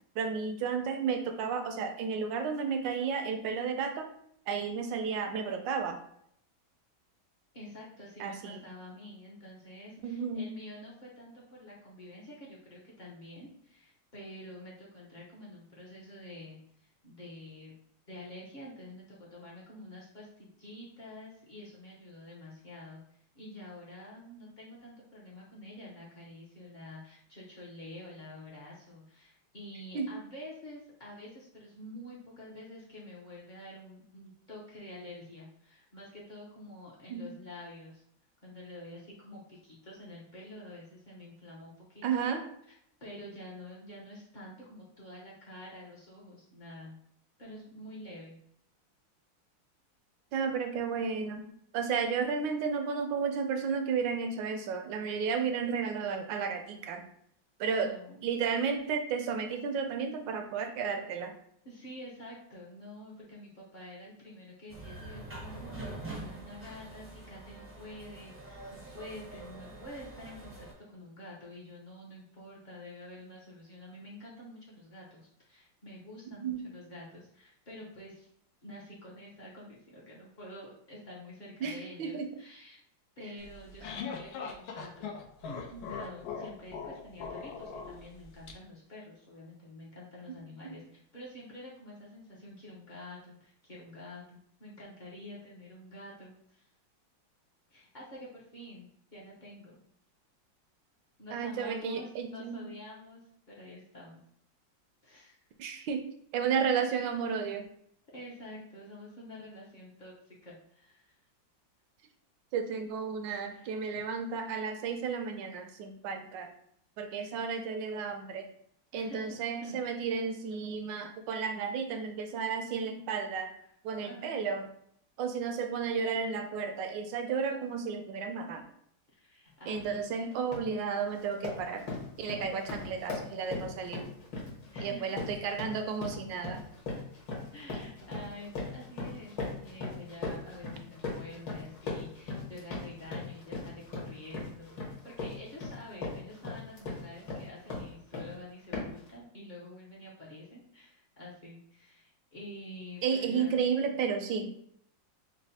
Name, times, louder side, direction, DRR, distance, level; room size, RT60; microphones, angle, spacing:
voice 1, 0.2-4.1 4.5-6.0 8.2-8.6 10.0-10.5 29.9-30.1 37.1-37.3 42.0-42.4 50.3-51.5 51.7-57.1 57.6-57.9 58.2-61.3 76.4-76.6 81.6-82.3 90.6-90.7 101.3-102.6 105.6-106.0 106.3-107.7 112.5-116.5 117.0-118.5 118.9-123.5 123.8-124.7 125.2-128.6 129.7-131.9 132.2-134.0 134.8-136.6 153.0-154.5, right 6 dB, 75° right, 6 dB, 1.2 m, -32 dB
voice 2, 7.5-17.7 18.1-23.0 23.3-38.0 38.4-42.2 43.0-47.0 47.4-48.4 57.7-58.3 61.6-78.3 78.6-82.8 83.2-85.2 85.5-96.7 97.7-99.8 101.2-103.2 103.5-104.2 105.0-105.4 106.9-107.1 108.1-111.2 113.5-113.8 117.2-117.4 118.9-120.1 124.0-124.4 129.1-130.1 134.3-135.4 137.5-153.7, left 1 dB, 50° left, -5 dB, 0.5 m, -48 dB
sound 1, 64.7-70.7, right 2 dB, 20° right, 0.3 m, -45 dB
sound 2, 83.4-88.5, left 5 dB, 90° left, 1.4 m, -40 dB
sound 3, 129.7-129.9 130.3-130.7 131.1-148.4 148.7-149.1, left 3 dB, 70° left, 1.9 m, -39 dB
4.1 x 2.1 x 4.0 m, 0.69 s
omnidirectional pair, 2.1 m